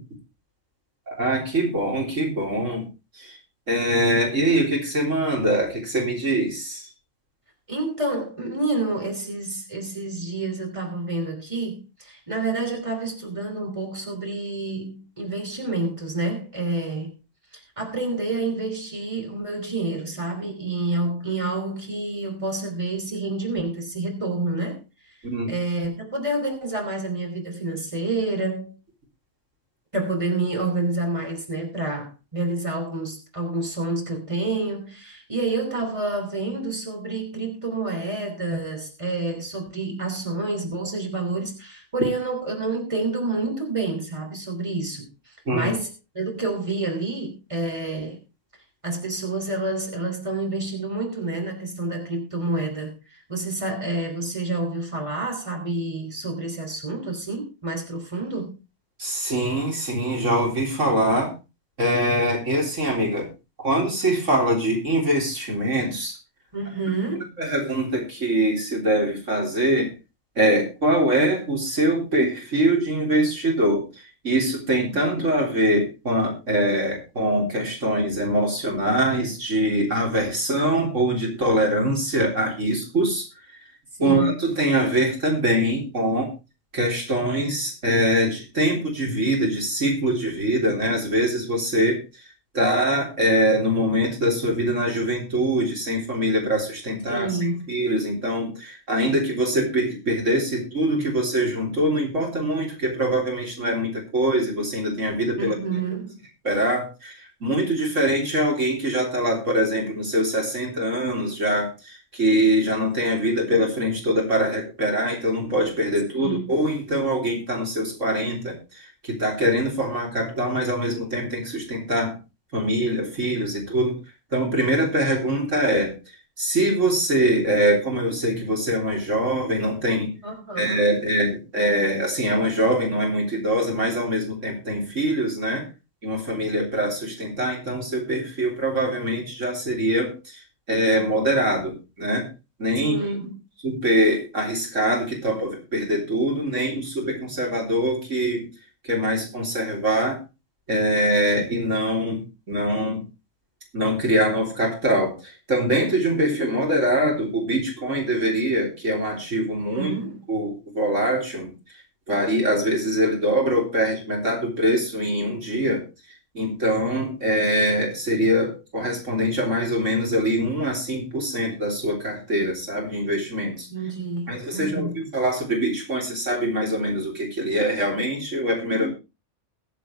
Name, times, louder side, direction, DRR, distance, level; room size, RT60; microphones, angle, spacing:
voice 1, 1.1-2.9 3.2-3.3 3.7-6.9 25.2-25.5 45.5-45.7 59.0-61.3 61.8-63.3 63.6-66.2 67.4-69.9 70.4-73.9 74.2-83.2 84.0-86.3 86.7-92.0 92.5-97.3 97.7-105.6 106.4-107.1 107.4-118.6 119.0-122.1 122.5-124.0 124.3-125.9 126.4-130.1 130.6-135.6 136.0-140.1 140.7-142.3 142.6-143.0 143.6-148.4 148.9-150.2 150.7-153.0 153.7-159.9 160.3-161.5 162.1-165.8 166.3-173.7 174.3-178.9, right 1 dB, 90° right, 0 dB, 4.1 m, -23 dB
voice 2, 7.7-17.1 17.5-24.8 25.5-28.7 29.9-48.2 48.8-58.6 66.5-67.3 74.9-75.0 84.0-84.4 97.0-97.7 105.4-106.2 116.1-116.5 130.2-130.8 142.8-143.4 151.4-151.5 159.7-160.2 173.7-175.0 178.7-178.9, right 2 dB, 25° right, 3 dB, 3.3 m, -28 dB
21.5 x 7.6 x 3.4 m, 0.28 s
omnidirectional pair, 1.3 m